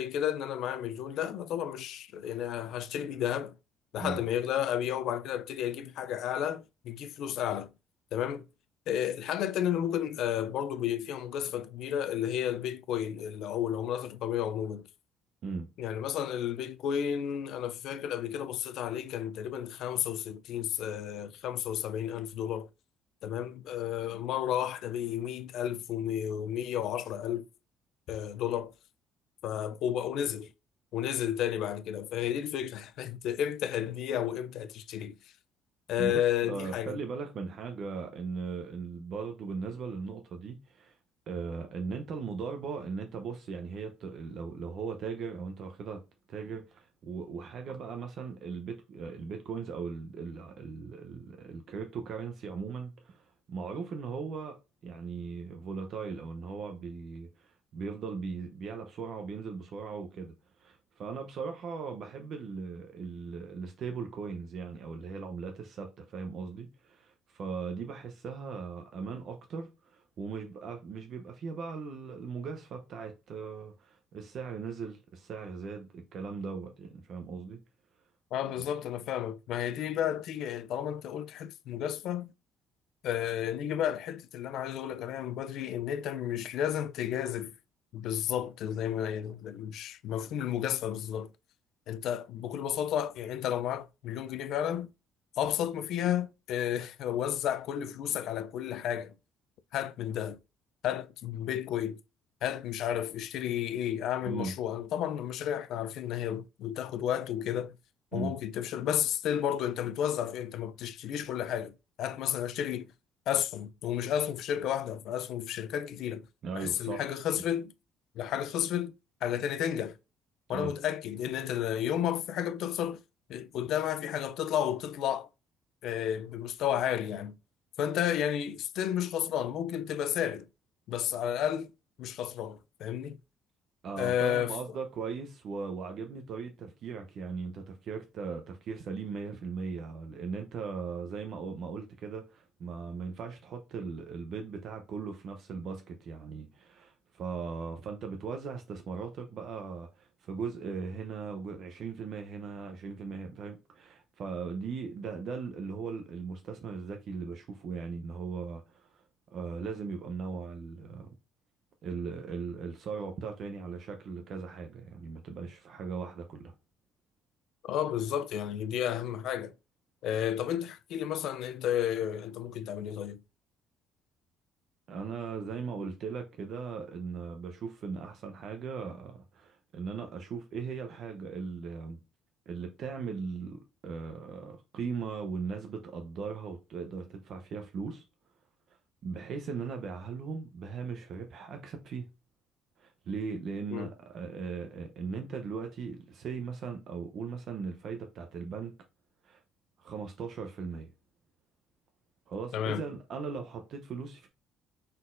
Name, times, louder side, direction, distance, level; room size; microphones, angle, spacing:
voice 1, 0.0-3.6 3.9-7.7 8.1-8.4 8.9-14.8 15.8-22.7 23.2-27.5 28.1-28.7 29.4-30.5 30.9-35.1 35.9-37.0 78.3-82.3 83.0-87.5 87.9-91.3 91.9-94.9 95.4-99.1 99.7-100.4 100.8-102.0 102.4-107.7 108.1-112.9 113.3-116.2 116.6-117.7 118.2-118.9 119.2-120.0 120.5-123.0 123.3-125.3 125.8-127.4 127.8-130.5 130.9-131.7 132.0-133.2 134.0-134.6 167.6-169.5 170.0-173.2 193.7-193.9 202.5-202.8, left 10 dB, 60° left, 0.4 m, -32 dB
voice 2, 36.4-40.9 41.3-46.0 46.3-54.6 54.8-60.3 60.6-77.6 104.3-104.5 108.1-108.4 116.4-117.4 120.5-120.7 133.8-159.0 159.3-161.1 161.8-166.5 174.9-182.0 182.5-188.0 189.0-192.1 192.8-198.7 199.2-199.4 199.8-200.9 202.3-204.3, right 5 dB, 45° right, 0.6 m, -38 dB
4.2 x 3.8 x 2.5 m
cardioid pair, 160°, 0 cm